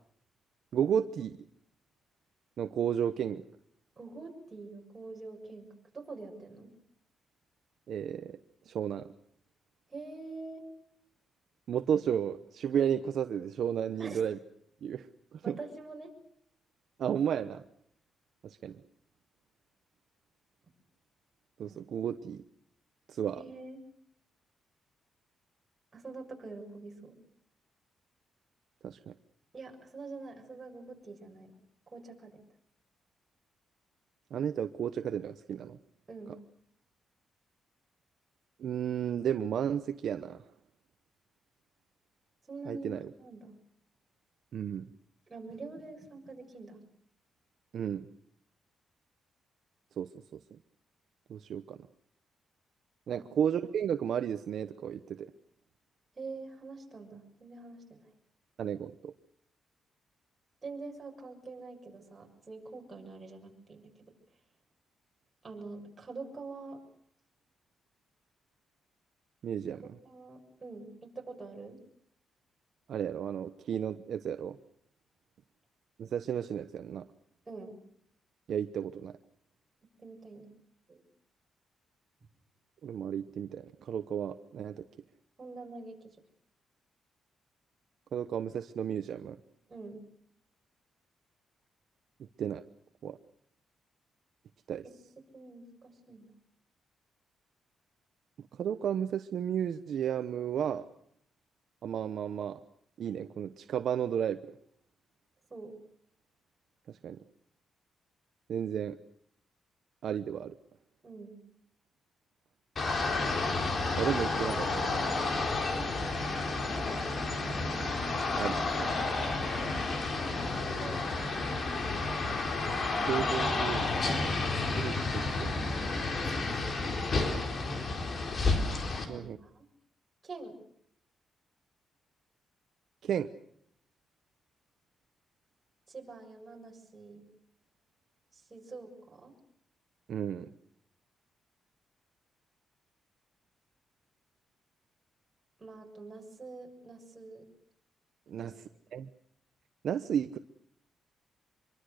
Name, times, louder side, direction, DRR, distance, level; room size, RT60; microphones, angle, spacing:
voice 1, 0.7-1.4 2.6-3.4 7.9-8.4 8.7-9.1 11.7-14.4 14.8-15.5 17.0-17.6 18.4-18.8 21.6-22.4 23.1-23.4 28.8-29.1 34.3-35.8 38.6-40.4 42.6-43.1 44.5-44.8 47.7-48.1 50.0-50.6 51.3-51.9 53.1-55.3 58.6-59.1 69.4-70.0 72.9-74.6 76.0-77.0 78.5-79.2 82.8-84.8 88.1-89.4 92.4-92.6 93.0-93.2 94.7-94.8 98.5-100.8 101.8-102.6 103.0-104.4 106.9-107.2 108.5-109.0 110.0-110.5 114.0-115.0 118.4-118.9 123.0-124.1 124.7-125.5 129.1-129.4 133.0-133.3 140.1-140.5 148.3-148.5 148.9-149.1 149.8-150.4, right 9 dB, 65° right, 10 dB, 1.0 m, -33 dB
voice 2, 4.0-6.7 9.9-10.6 14.0-14.2 15.4-16.1 23.3-23.8 25.9-27.2 29.5-31.5 31.9-32.4 36.1-36.4 42.5-42.9 43.2-43.5 45.3-46.8 53.1-53.2 56.2-58.1 60.6-63.9 65.4-66.8 69.8-71.8 77.5-77.8 80.0-80.5 80.9-81.0 85.4-86.2 89.7-90.0 95.1-96.3 105.5-105.8 111.0-111.4 116.8-117.2 120.4-121.2 126.2-126.7 129.1-129.7 130.2-130.6 135.9-137.3 138.3-139.3 145.6-147.4 148.4-148.5 150.0-150.1, right 3 dB, 25° right, 2 dB, 6.6 m, -45 dB
sound 1, 112.8-129.1, left 3 dB, 40° left, 4.1 m, -31 dB
26.0 x 23.5 x 6.6 m, 0.68 s
cardioid pair, 120°, 0 cm